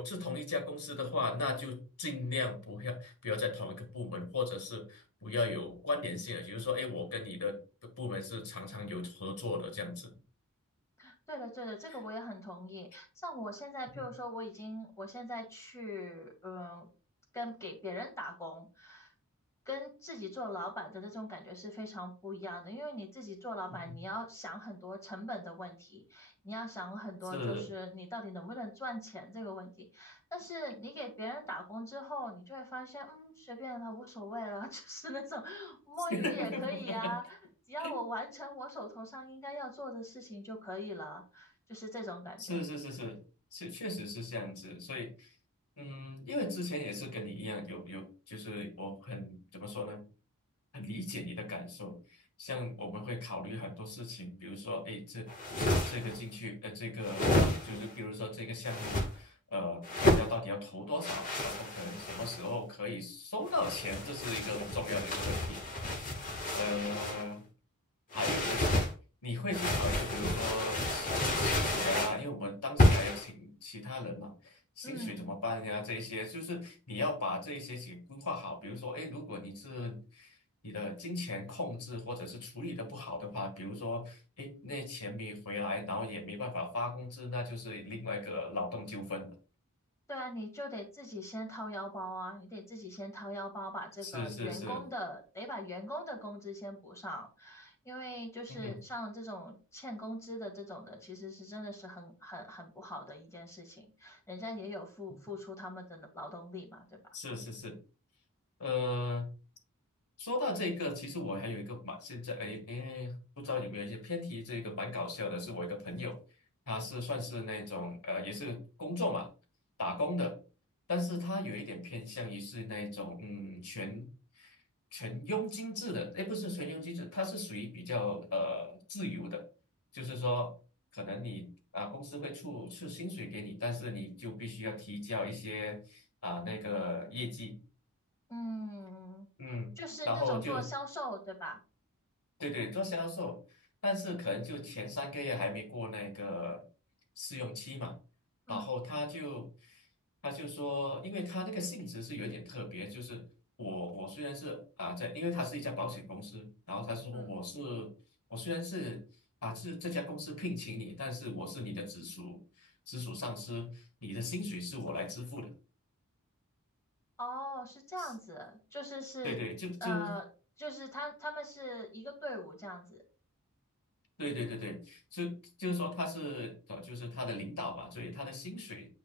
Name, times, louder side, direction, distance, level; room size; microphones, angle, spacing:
voice 1, 0.0-10.1 13.9-14.0 23.7-23.9 27.3-27.7 36.1-37.1 37.8-38.0 42.4-43.2 43.5-45.3 45.8-50.0 50.7-55.3 55.9-57.4 57.6-65.6 66.5-67.4 68.1-68.8 69.2-80.4 80.6-89.3 94.0-94.8 98.5-98.8 107.1-107.8 108.6-109.3 110.2-116.2 116.7-119.3 119.8-120.4 120.9-124.1 124.4-124.6 124.9-129.5 129.9-130.5 130.9-137.6 139.4-139.7 140.0-140.6 142.4-143.4 143.8-146.6 147.2-147.9 148.5-149.8 150.2-153.2 153.6-157.9 158.3-159.0 159.4-165.5 168.0-168.1 169.2-170.1 174.2-178.9, left 2 dB, 90° left, 1.8 m, -37 dB
voice 2, 11.0-16.9 17.3-19.1 19.6-37.4 37.7-42.5 74.8-75.3 90.1-107.0 138.3-141.6 148.5-148.7 157.1-157.3 167.2-169.4 169.8-170.2 170.6-173.0, equal, 15° left, 1.8 m, -42 dB
sound 1, 55.3-56.2 57.0-57.9 58.6-59.1 59.8-60.3 61.0-62.5 63.5-67.2 68.1-68.9 69.5-72.2 72.8-73.2, left 1 dB, 35° left, 1.5 m, -31 dB
8.8 x 4.8 x 2.3 m
head